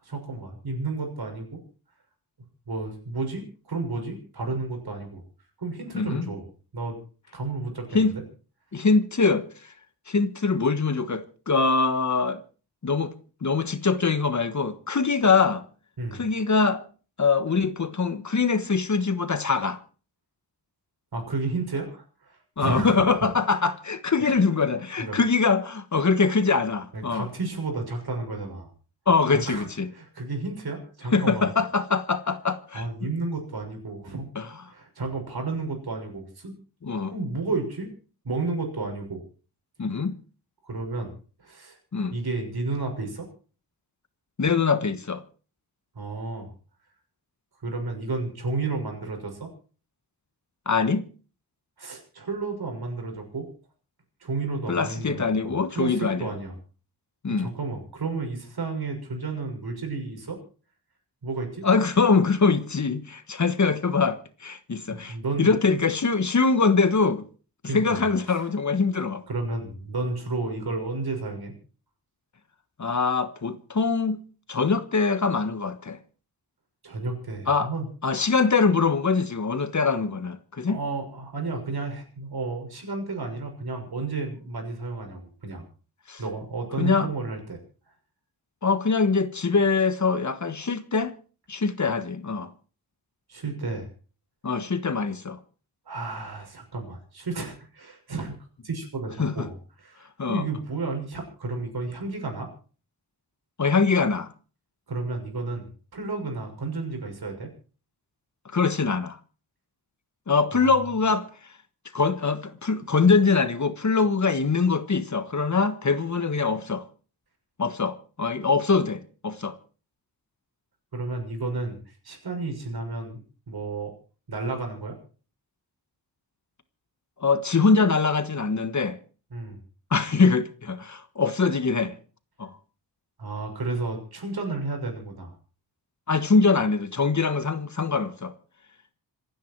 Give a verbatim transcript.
잠깐만, 입는 것도 아니고, 뭐, 뭐지? 그럼 뭐지? 바르는 것도 아니고. 그럼 힌트 좀 줘. 음. 나 감을 못 잡겠는데? 힌트, 힌트를 뭘 주면 좋을까? 어, 너무, 너무 직접적인 거 말고, 크기가, 음. 크기가, 어, 우리 보통 크리넥스 휴지보다 작아. 아, 그게 힌트야? 어. 크기를 준 거잖아. 그러니까, 크기가 어, 그렇게 크지 않아. 어. 각 티슈보다 작다는 거잖아. 어, 그치, 그치. 그게 힌트야? 잠깐만. 아, 입는 것도 아니고, 잠깐 바르는 것도 아니고, 쓰... 어. 뭐가 있지? 먹는 것도 아니고. 음. 그러면 음. 이게 네 눈앞에 있어? 내 눈앞에 있어. 어, 그러면 이건 종이로 만들어졌어? 아니, 철로도 안 만들어졌고, 종이로도 안 플라스틱도 아니고, 만들어졌고, 종이도 플라스틱도 아니야. 아니야. 음. 잠깐만, 그러면 이 세상에 존재하는 물질이 있어? 뭐가 있지? 아, 그럼, 그럼 있지. 잘 생각해봐. 있어. 넌, 이렇다니까 쉬, 쉬운 건데도 생각하는 그러니까, 사람은 정말 힘들어. 그러면 넌 주로 이걸 언제 사용해? 아, 보통 저녁 때가 많은 것 같아. 저녁 때. 아, 한... 아, 시간대를 물어본 거지, 지금. 어느 때라는 거는. 그지? 어, 아니야. 그냥, 어, 시간대가 아니라 그냥 언제 많이 사용하냐고. 그냥. 너가 어떤 그냥, 행동을 할 때. 어, 그냥 이제 집에서 약간 쉴 때? 쉴 때 하지. 어. 쉴 때. 어, 쉴 때 많이 써. 아, 잠깐만. 쉴 때. 티슈보다 작고. 어. 이게 뭐야? 향, 그럼 이거 향기가 나? 어, 향기가 나. 그러면 이거는 플러그나 건전지가 있어야 돼? 그렇진 않아. 어, 플러그가, 건, 어, 풀, 건전지는 아니고 플러그가 있는 것도 있어. 그러나 대부분은 그냥 없어. 없어. 어, 없어도 돼. 없어. 그러면 이거는 시간이 지나면 뭐 날아가는 거야? 어, 지 혼자 날아가진 않는데, 음. 없어지긴 해. 어. 아, 그래서 충전을 해야 되는구나. 아니, 충전 안 해도 전기랑은 상, 상관없어.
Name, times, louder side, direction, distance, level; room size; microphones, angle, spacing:
voice 1, 0.0-1.6 2.7-5.2 5.6-6.5 6.7-7.0 7.3-8.2 16.0-16.2 21.1-23.0 24.2-24.3 25.0-25.2 26.9-28.7 29.3-29.6 29.9-31.5 32.7-34.3 34.7-36.5 37.0-37.9 38.2-39.2 40.6-41.1 41.4-41.8 42.1-43.3 45.9-46.5 47.6-49.5 51.8-53.5 54.2-56.5 57.4-60.4 61.2-61.6 64.9-65.5 67.6-68.0 69.3-71.5 76.8-77.8 80.7-85.6 86.2-87.6 93.3-93.9 95.9-98.3 98.6-102.5 104.9-107.5 110.5-110.8 120.9-121.8 122.0-123.9 124.3-125.0 129.3-129.6 133.2-135.3, right 3 dB, 65° right, 6.5 m, -32 dB
voice 2, 5.9-6.3 7.9-8.2 8.7-9.4 10.1-12.4 12.8-13.1 13.4-15.6 16.1-16.8 17.2-19.8 22.6-27.3 29.1-29.9 31.1-32.9 34.3-34.5 36.8-37.1 39.8-40.2 41.9-42.1 44.4-45.2 50.6-51.1 54.7-56.3 57.2-57.5 61.6-67.2 67.6-69.2 72.8-74.2 74.5-76.0 77.5-77.7 78.0-80.8 86.1-86.2 86.8-87.1 88.6-91.1 91.5-92.5 94.4-95.4 99.2-99.5 100.2-100.5 103.6-104.3 108.5-109.2 110.3-111.3 111.9-116.8 117.6-119.6 127.2-129.0 129.9-132.0 132.4-132.5 136.1-138.3, left 4 dB, 45° left, 1.4 m, -23 dB
27.5 x 9.4 x 4.7 m
wide cardioid pair, 145°, 41 cm